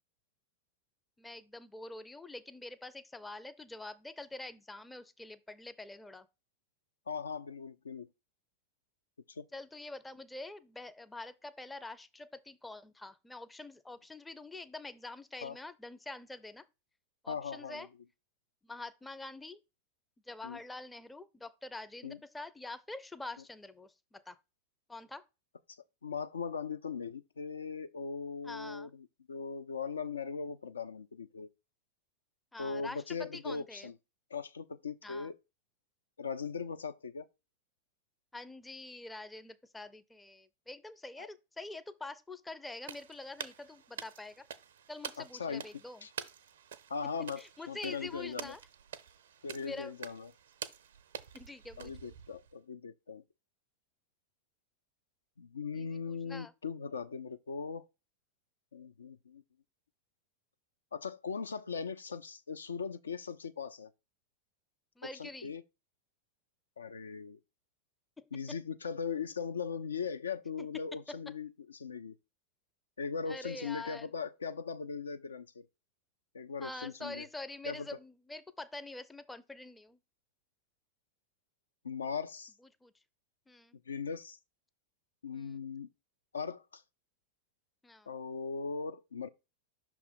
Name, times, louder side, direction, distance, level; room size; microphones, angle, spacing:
voice 1, 1.2-6.3 9.5-16.6 17.2-17.9 18.6-19.6 20.3-24.4 24.9-25.2 28.4-28.9 32.5-33.9 35.0-35.3 38.3-44.4 44.9-46.1 47.4-48.6 49.6-50.0 51.3-52.1 55.7-56.5 65.0-65.5 68.2-68.6 70.6-70.7 73.3-74.1 76.6-80.0 82.8-82.9 83.5-83.8 85.3-85.6 87.8-88.1, left 2 dB, 10° left, 0.4 m, -46 dB
voice 2, 7.1-8.1 9.3-9.5 15.4-15.6 17.3-17.9 20.4-20.6 22.0-22.2 25.7-31.5 32.6-34.0 34.3-35.4 36.2-37.3 41.2-41.3 45.2-45.6 46.0-46.1 46.9-48.5 49.4-50.3 51.8-53.2 55.4-57.9 58.7-59.4 60.9-63.9 65.0-65.6 66.8-67.4 68.3-72.2 73.0-75.7 76.3-77.3 77.6-77.9 81.8-82.5 83.9-84.4 85.2-85.9 86.3-86.8 88.1-89.3, left 5 dB, 70° left, 0.3 m, -39 dB
sound 1, 42.8-52.5, right 8 dB, 60° right, 0.5 m, -47 dB
6.0 x 2.9 x 5.4 m
figure-of-eight pair, 90°, 0 cm